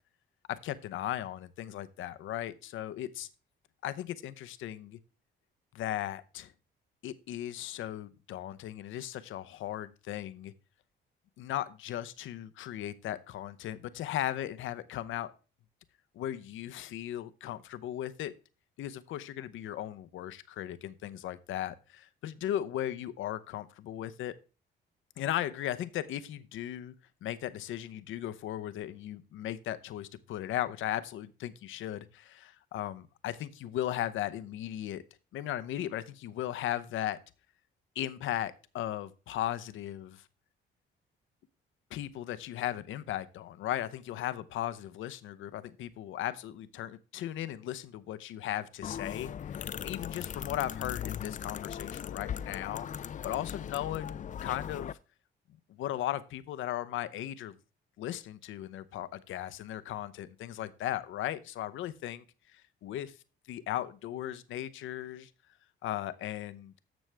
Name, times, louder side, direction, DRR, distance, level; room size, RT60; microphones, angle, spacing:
voice 1, 0.5-3.3 3.8-5.0 5.7-6.5 7.0-10.5 11.4-15.3 16.2-18.3 18.8-24.3 25.2-26.9 27.2-35.0 35.3-37.2 38.0-40.2 41.9-52.9 53.2-55.0 55.7-57.6 58.0-62.2 62.8-63.1 63.5-65.3 65.8-66.7, left 12 dB, 80° left, 14 dB, 0.7 m, -37 dB
sound 1, 48.8-54.9, left 8 dB, 40° left, 0.4 m, -39 dB
14.0 x 6.3 x 3.4 m, 0.34 s
cardioid pair, 90°, 20 cm